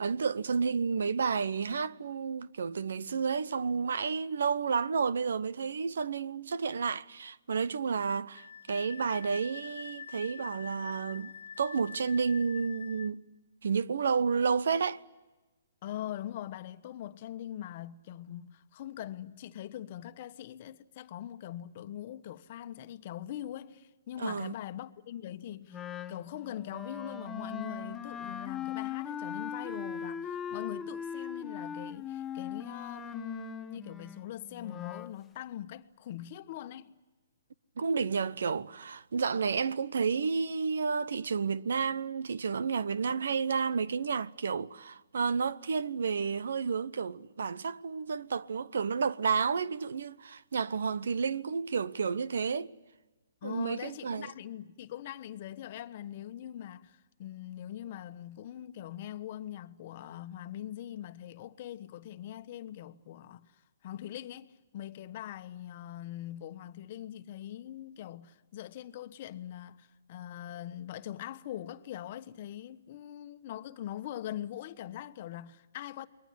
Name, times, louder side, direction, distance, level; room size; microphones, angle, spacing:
voice 1, 0.0-11.3 11.6-13.2 13.6-15.0 24.2-24.5 37.8-52.7 53.4-54.3, right 5 dB, 75° right, 0.9 m, -31 dB
Wind instrument woodwind instrument, 8.4-13.1, left 7 dB, 70° left, 1.4 m, -46 dB
voice 2, 15.8-36.9 53.4-63.6 63.8-76.1, left 12 dB, 45° left, 1.3 m, -42 dB
Wind instrument woodwind instrument 2, 25.7-35.2, left 7 dB, 15° left, 0.9 m, -39 dB
29.0 x 22.0 x 8.4 m
hypercardioid pair, 140°, 0 cm